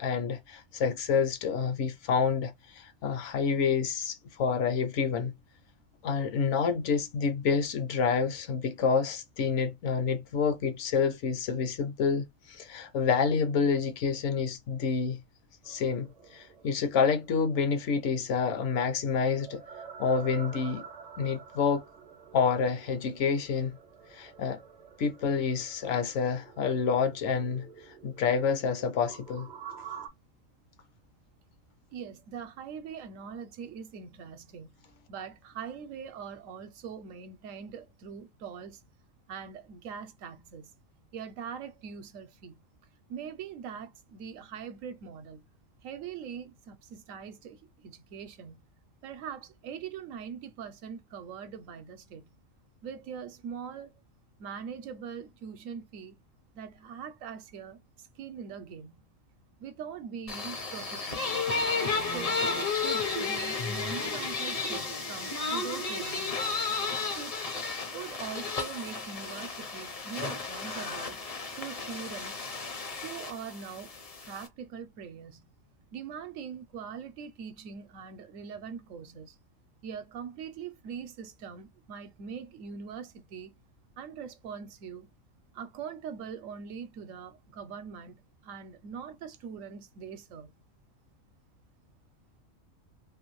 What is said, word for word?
and success. Uh, we found uh, highways for everyone, uh, not just the best drives, because the net, uh, network itself is visible. Valuable education is the same. Its a collective benefit is uh, maximized or when the network or uh, education uh, people is as a, a large and drivers as a possible. Yes, the highway analogy is interesting, but highway are also maintained through tolls and gas taxes, a direct user fee. Maybe that's the hybrid model, heavily subsidized education, perhaps eighty to ninety percent covered by the state, with a small manageable tuition fee that act as a skin in the game without being prohibitive. So, should a monumental shift from zero to one, it would also make universities more accountable to students who are now practical players, demanding quality teaching and relevant courses. A completely free system might make university unresponsive, accountable only to the government and not the students they serve.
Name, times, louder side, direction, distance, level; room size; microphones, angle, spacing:
voice 1, 0.0-5.3 6.0-15.2 15.7-19.6 20.0-20.8 21.2-21.8 22.3-23.7 24.1-24.6 25.0-29.5, left 6 dB, 70° left, 0.9 m, -28 dB
sound 1, 15.6-30.1, right 7 dB, 50° right, 0.5 m, -49 dB
voice 2, 31.9-34.7 35.1-38.8 39.3-40.7 41.1-42.7 43.1-45.4 45.8-48.7 49.0-52.3 52.8-53.9 54.4-56.2 56.5-59.1 59.6-61.6 62.0-66.6 67.1-67.4 67.9-71.3 71.5-72.4 73.0-73.9 74.2-75.5 75.9-79.4 79.8-83.5 84.0-85.1 85.5-90.5, right 7 dB, 80° right, 1.0 m, -42 dB
sound 2, 60.3-74.5, left 4 dB, 40° left, 0.5 m, -33 dB
2.7 x 2.5 x 3.0 m
omnidirectional pair, 1.4 m